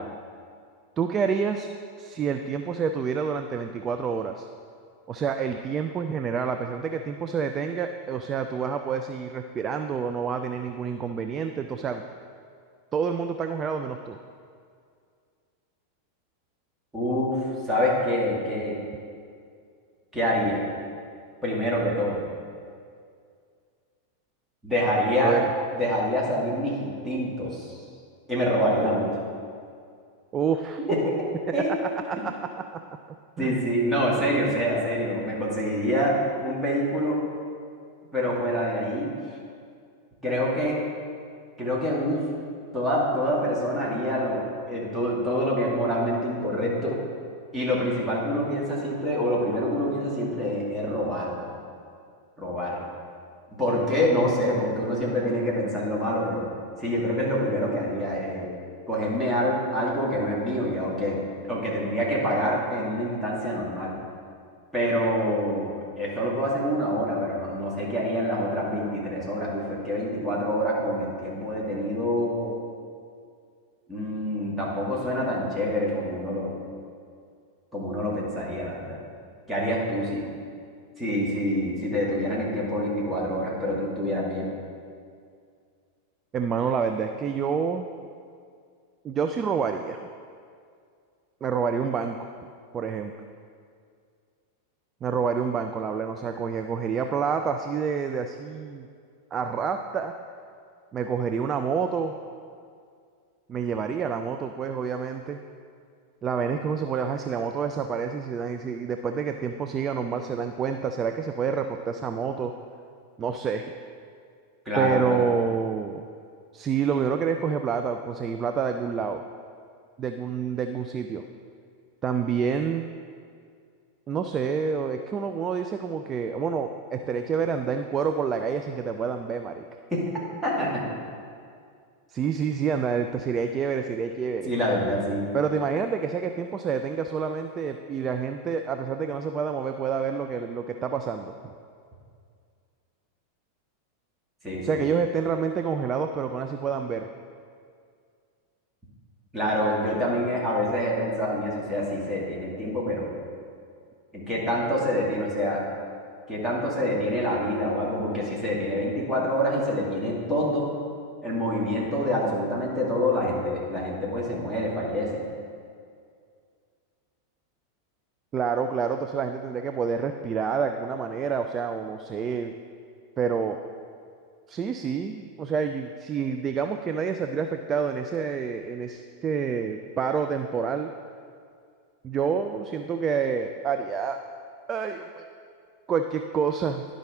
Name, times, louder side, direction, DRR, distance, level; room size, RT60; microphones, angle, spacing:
voice 1, 1.0-1.7 2.0-4.5 5.1-12.0 12.9-14.2 25.2-25.5 30.3-30.8 32.1-32.5 33.4-33.6 86.3-87.9 89.0-90.1 91.4-92.3 92.7-93.1 95.0-98.9 99.3-100.1 100.9-102.2 103.5-105.4 106.2-112.5 113.2-113.7 114.8-116.0 116.5-119.2 120.0-121.2 122.0-122.9 124.1-129.7 132.1-134.5 135.3-141.3 144.6-147.1 159.2-159.3 168.3-172.5 173.2-173.6 174.5-180.9 182.0-184.2 184.7-185.3 185.9-186.8, right 6 dB, 25° right, 6 dB, 0.3 m, -28 dB
voice 2, 16.9-18.8 20.1-20.6 21.4-22.2 24.6-25.4 25.7-27.7 28.3-29.1 30.9-31.2 31.5-31.7 33.4-37.2 38.1-39.1 40.2-40.8 41.6-42.2 42.7-47.0 47.5-51.5 52.4-52.8 53.6-56.5 56.8-58.5 58.9-61.2 61.5-63.9 64.7-72.5 73.9-76.5 77.7-79.0 79.5-80.3 81.0-84.5 114.7-115.3 129.9-130.1 130.4-130.8 134.5-135.3 144.4-144.9 149.3-153.1 154.1-155.6 156.3-160.7 161.2-165.2, equal, 5° right, -6 dB, 2.0 m, -26 dB
11.0 x 5.1 x 3.7 m, 2.2 s
figure-of-eight pair, 90°, 0 cm